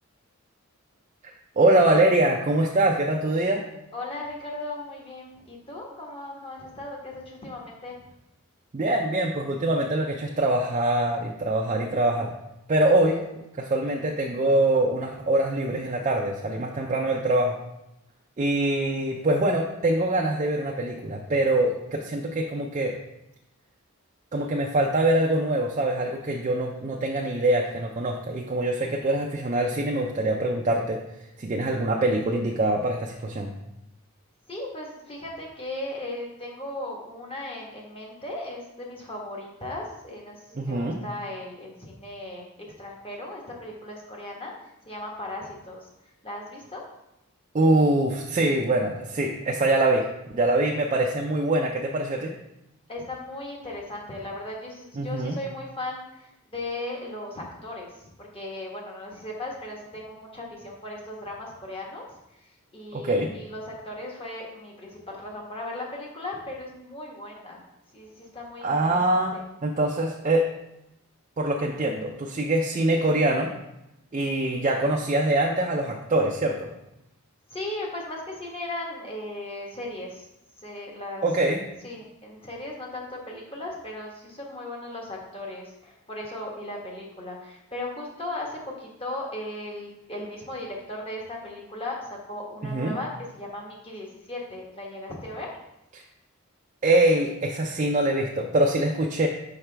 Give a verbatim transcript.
Hola Valeria, ¿cómo estás? ¿Qué tal tu día? Hola Ricardo, muy bien. ¿Y tú? ¿Cómo, cómo has estado? ¿Qué has hecho últimamente? Bien, bien, pues últimamente lo que he hecho es trabajar y trabajar y trabajar. Pero hoy, casualmente, tengo unas horas libres en la tarde, salí más temprano del trabajo. Y pues bueno, tengo ganas de ver una película, pero que- siento que como que, como que me falta ver algo nuevo, ¿sabes? Algo que yo no, no tenga ni idea, que no conozca. Y como yo sé que tú eres aficionado al cine, me gustaría preguntarte si tienes alguna película indicada para esta situación. Sí, pues fíjate que eh, tengo una en, en mente, es de mis favoritas. Eh, no sé si te Ujú. gusta el, el cine extranjero. Esta película es coreana, se llama Parásitos. ¿La has visto? Uf, sí, bueno, sí, esa ya la vi. Ya la vi, me parece muy buena. ¿Qué te pareció a ti? Está muy interesante, la verdad. Yo, sí- yo sí soy Ujú. muy fan de los actores, porque, bueno, no sé si sepas, pero sí tengo mucha afición por estos dramas coreanos. Ok. Y, y los actores fue mi principal razón para ver la película, pero es muy buena. Sí, sí está muy interesante. Ah, entonces, eh, por lo que entiendo, tú sigues cine coreano y ya conocías de antes a los actores, ¿cierto? Sí, pues más que cine eran eh, series. Se- Ok. las, sí, en series, no tanto películas, pero sí son muy buenos los actores. Por eso vi la película. Pero justo hace poquito el, el mismo director de esta película sacó una Ujú. nueva que se llama Mickey diecisiete. ¿La llegaste a ver? Ey, esa sí no la he visto, pero sí la escuché.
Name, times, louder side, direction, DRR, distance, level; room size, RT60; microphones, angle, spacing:
voice 1, 1.2-3.6 8.7-12.3 12.7-13.2 13.6-17.6 18.4-23.0 24.3-31.0 31.4-33.5 40.6-41.0 47.5-50.1 50.3-52.3 55.0-55.3 62.9-63.3 68.6-69.3 69.6-70.5 71.4-73.5 74.1-76.7 81.2-81.6 92.6-92.9 96.8-99.3, right 1 dB, 30° right, 0 dB, 0.4 m, -24 dB
voice 2, 3.9-8.0 34.5-45.9 46.2-46.8 52.9-67.6 67.9-69.0 69.3-69.4 77.5-80.3 80.6-81.3 81.8-95.5, left 1 dB, 25° left, -2 dB, 1.1 m, -37 dB
5.9 x 4.8 x 3.3 m, 0.88 s
head